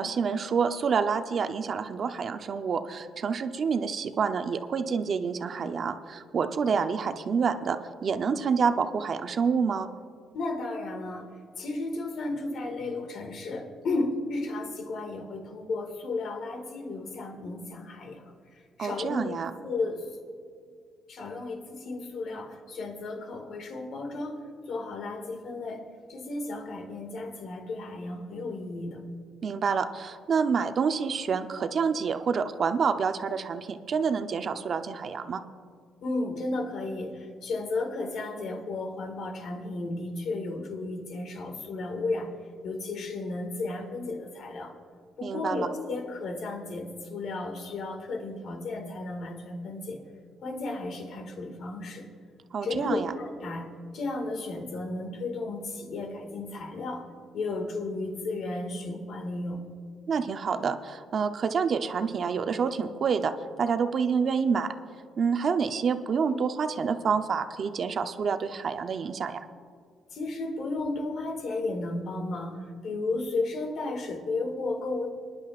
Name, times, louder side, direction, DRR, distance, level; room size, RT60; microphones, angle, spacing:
voice 1, 0.0-9.9 18.8-19.5 29.4-35.4 45.2-45.7 52.5-53.1 60.1-63.3 63.6-64.7 65.2-69.4, right 6 dB, 55° right, 8 dB, 0.7 m, -28 dB
voice 2, 10.3-11.3 11.6-18.2 18.8-20.1 21.1-24.4 24.7-25.8 26.1-29.0 36.0-42.3 42.6-44.7 45.2-50.0 50.4-52.1 52.6-53.7 53.9-57.0 57.3-59.6 70.1-75.1, left 2 dB, 65° left, 4 dB, 2.0 m, -33 dB
26.5 x 10.5 x 2.5 m, 2.1 s
cardioid pair, 90°, 0 cm